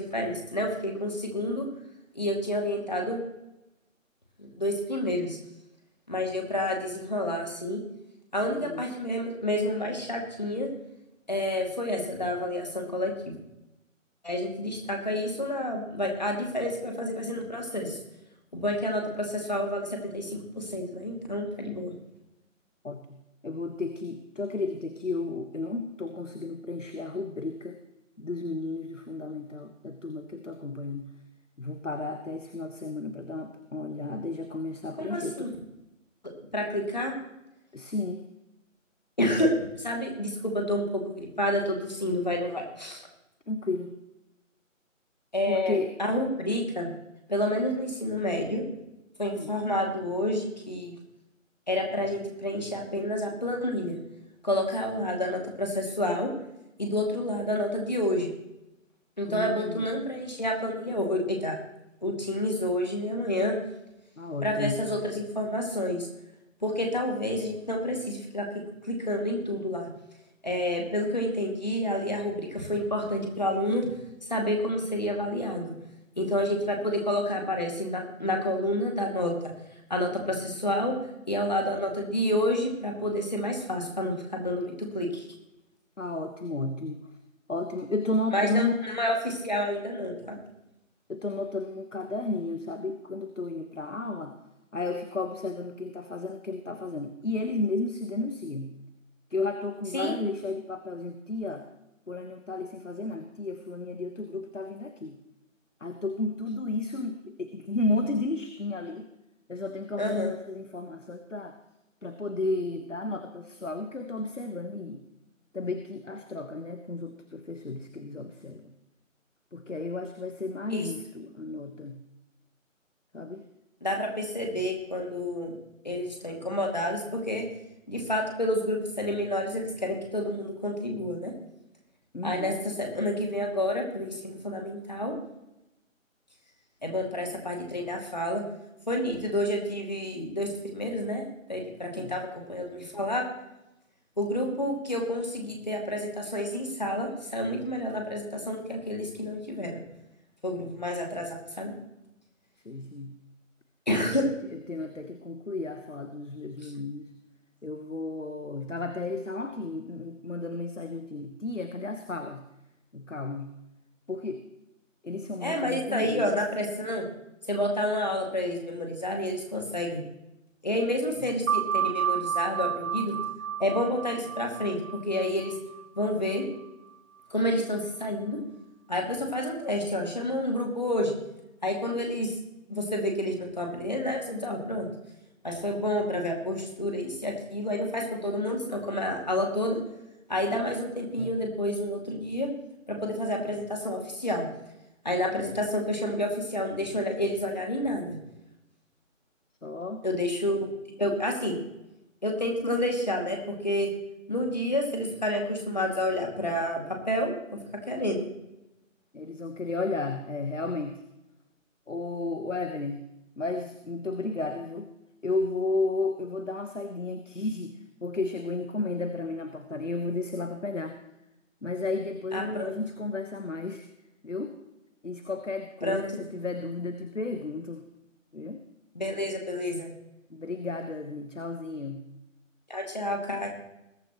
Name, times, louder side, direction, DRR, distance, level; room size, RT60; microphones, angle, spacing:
voice 1, 0.0-1.7 2.1-3.2 4.4-5.4 6.1-7.8 8.3-10.7 11.3-13.4 14.2-18.0 18.5-21.9 35.0-35.5 36.5-37.1 39.2-39.5 39.8-43.1 45.3-46.9 47.3-48.6 49.2-50.9 51.7-54.0 54.4-56.3 56.8-58.3 59.2-61.6 62.0-63.6 64.4-66.1 66.6-68.5 68.8-69.9 70.4-73.9 74.3-75.7 76.2-79.3 79.9-81.0 81.3-85.2 88.3-90.4 99.9-100.1 110.0-110.3 120.7-120.9 123.8-125.5 125.8-127.4 127.9-131.3 132.2-135.1 136.8-138.4 138.9-143.2 144.2-149.8 150.4-151.7 153.9-154.2 156.6-156.7 165.4-167.1 167.5-170.0 170.6-173.2 173.6-175.5 176.0-176.5 177.3-178.4 178.9-181.1 181.6-182.3 182.7-184.9 185.4-189.8 190.3-192.5 192.9-194.5 195.0-198.2 200.0-200.6 201.0-201.6 202.2-203.9 204.3-207.6 207.9-208.3 222.3-222.7 225.8-226.2 228.9-229.9 232.7-233.5, left 1 dB, 35° left, 2 dB, 2.5 m, -29 dB
voice 2, 22.8-23.2 23.4-27.8 28.2-31.1 31.6-35.5 37.7-38.2 43.5-44.0 45.5-46.0 49.3-49.5 59.3-59.8 64.2-64.8 86.0-87.0 87.5-88.8 91.1-94.4 94.7-98.7 99.3-101.7 102.1-105.2 105.8-109.1 109.5-111.6 112.0-115.0 115.5-118.7 119.5-122.0 123.1-123.4 132.1-132.6 141.9-142.2 152.6-153.1 154.0-157.1 157.6-162.4 162.9-163.5 164.1-164.4 165.0-166.3 191.2-191.4 199.6-200.0 209.1-211.0 211.9-213.0 213.4-214.9 215.2-221.0 221.6-223.9 224.2-224.6 225.0-227.9 228.3-228.6 230.3-232.0, left 3 dB, 65° left, 7 dB, 1.3 m, -33 dB
sound 1, 171.5-176.6, right 9 dB, 85° right, 0.6 m, -31 dB
21.5 x 10.0 x 3.1 m, 0.89 s
figure-of-eight pair, 180°, 40 cm